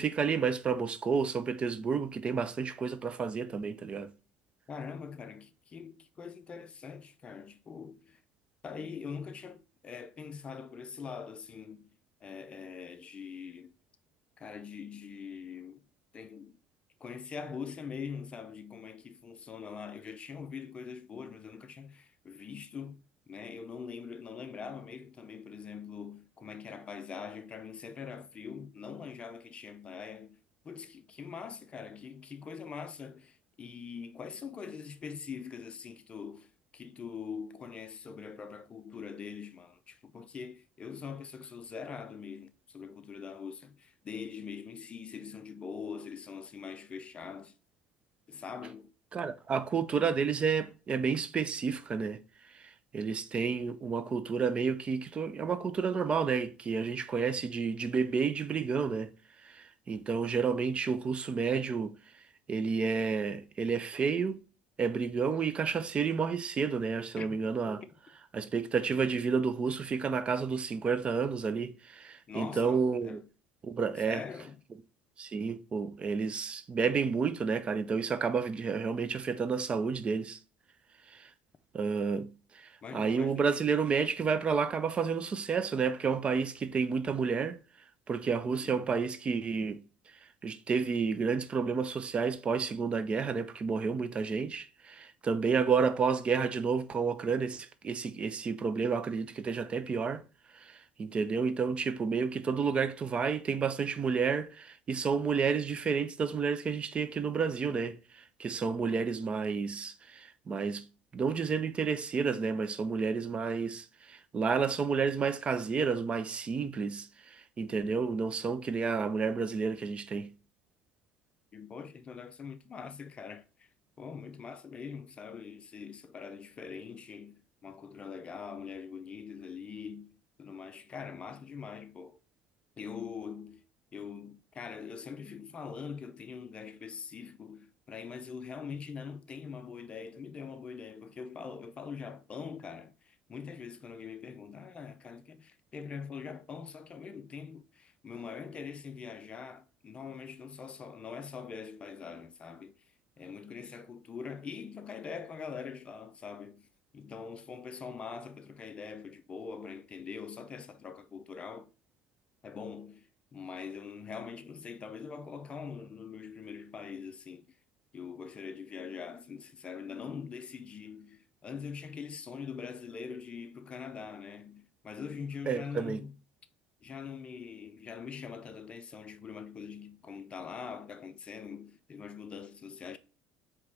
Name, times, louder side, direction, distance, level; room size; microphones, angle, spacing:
voice 1, 0.0-4.1 49.1-59.1 59.4-64.4 64.8-67.8 68.3-73.2 73.6-74.2 75.2-80.4 81.1-81.3 81.7-87.6 88.1-100.2 100.5-110.8 111.1-120.3 175.5-176.0, right 5 dB, 30° right, 0.4 m, -31 dB
voice 2, 4.7-8.2 8.6-11.9 12.2-13.8 14.4-15.8 16.1-16.6 17.0-30.4 30.6-47.5 48.3-48.9 67.2-67.4 67.7-67.9 72.3-73.2 74.0-74.6 82.8-83.5 88.6-88.9 121.5-123.7 124.0-132.2 132.8-133.6 133.9-152.9 153.2-156.7 156.9-161.7 162.4-167.6 167.9-176.2 176.8-183.0, left 6 dB, 30° left, 0.4 m, -43 dB
4.6 x 2.9 x 3.3 m
supercardioid pair, 105°, 4 cm